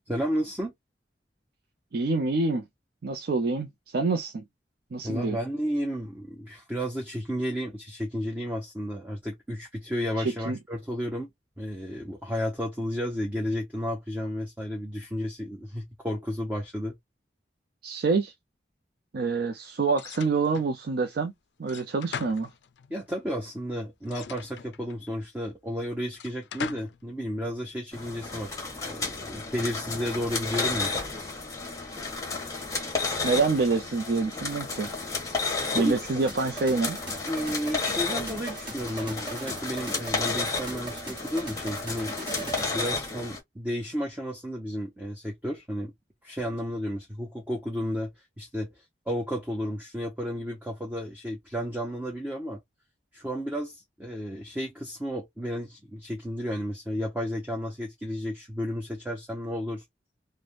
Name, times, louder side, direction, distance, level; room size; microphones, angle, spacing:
voice 1, 0.1-0.7 5.0-11.3 11.6-16.9 22.9-28.5 28.8-30.9 35.7-36.2 37.3-45.9 46.2-48.7 49.1-52.6 53.1-59.8, equal, 10° right, 0.7 m, -32 dB
voice 2, 1.9-2.6 3.0-4.4 4.9-5.4 10.2-10.6 17.8-18.3 19.1-21.3 21.6-22.5 33.2-34.9 35.7-37.0, right 3 dB, 60° right, 0.4 m, -26 dB
sound 1, 19.9-20.8 21.7-23.0 24.0-25.1 26.1-27.0, left 7 dB, 70° left, 0.3 m, -40 dB
sound 2, 27.9-43.4, left 4 dB, 20° left, 1.1 m, -32 dB
sound 3, 36.3-42.7, right 2 dB, 25° right, 1.4 m, -39 dB
3.3 x 2.1 x 2.4 m
head